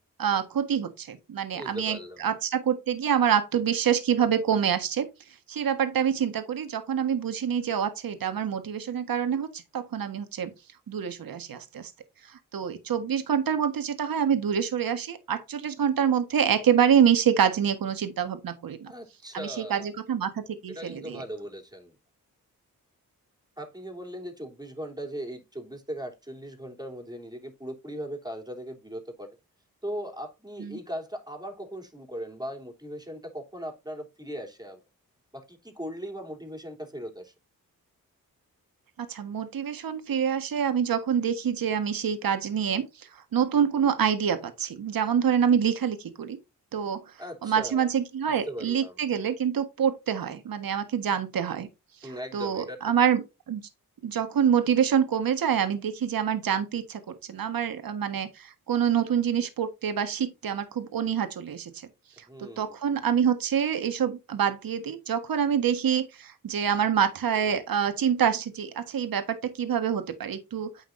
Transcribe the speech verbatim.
আ ক্ষতি হচ্ছে। মানে বুঝতে আমি এক পারলাম। কাজটা করতে গিয়ে আমার আত্মবিশ্বাস কিভাবে কমে আসছে, সেই ব্যাপারটা আমি চিন্তা করি। যখন আমি বুঝে নিই যে, ও আচ্ছা এটা আমার মোটিভেশন এর কারণে হচ্ছে, তখন আমি হচ্ছে দূরে সরে আসি আস্তে, আস্তে। তো চব্বিশ ঘন্টার মধ্যে যেটা হয় আমি দূরে সরে আসি। আটচল্লিশ ঘন্টার মধ্যে একেবারেই আমি সেই কাজ নিয়ে কোন চিন্তা ভাবনা করি না। আচ্ছা, আমি সেই কাজের কথা মাথা থেকেই এটা ফেলে কিন্তু দেই ভালো একদম। বলেছেন। আপনি যে বললেন যে চব্বিশ ঘন্টা যে এই চব্বিশ থেকে আটচল্লিশ ঘন্টার মধ্যে নিজেকে পুরোপুরিভাবে কাজটা থেকে বিরত করেন। তো আপনি হুম। এই কাজটা আবার কখন শুরু করেন? বা এই মোটিভেশনটা কখন আপনার ফিরে আসে আবার? বা কি, কি করলেই বা মোটিভেশনটা ফেরত আসে? আচ্ছা, মোটিভেশন ফিরে আসে আমি যখন দেখি যে আমি সেই কাজ নিয়ে নতুন কোনো আইডিয়া পাচ্ছি। যেমন ধরেন আমি লিখালিখি করি। তো আচ্ছা, মাঝে, মাঝে কি হয়? বুঝতে পারলাম। লিখতে গেলে কিন্তু পড়তে হয়। মানে আমাকে জানতে হয়। হুম, তো একদম এটা ঠিক। আমার য যখন মোটিভেশন কমে যায় আমি দেখি যে আমার জানতে ইচ্ছা করছে না। আমার আ মানে কোনো নতুন জিনিস পড়তে বা শিখতে আমার খুব অনীহা চলে এসেছে। তো হুম, তখন আমি হচ্ছে এসব বাদ দিয়ে দিই। যখন আমি দেখি যে আমার মাথায় আ চিন্তা আসছে যে আচ্ছা এই ব্যাপারটা কিভাবে হতে পারে? একটু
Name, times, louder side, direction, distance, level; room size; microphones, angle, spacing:
voice 1, 0.2-5.1 5.5-10.5 10.9-11.9 12.3-18.9 19.3-21.2 30.6-30.8 39.0-42.9 43.3-46.4 46.7-47.0 47.4-51.7 52.3-53.6 54.0-61.9 62.4-70.7, right 8 dB, 75° right, 1.6 m, -26 dB
voice 2, 1.5-2.2 18.8-19.9 20.7-21.9 23.6-29.4 29.8-34.8 35.3-37.3 47.2-47.9 48.5-49.0 52.0-52.9 62.3-62.8, equal, 10° right, 3.3 m, -38 dB
9.4 x 5.9 x 2.7 m
cardioid pair, 65°, 35 cm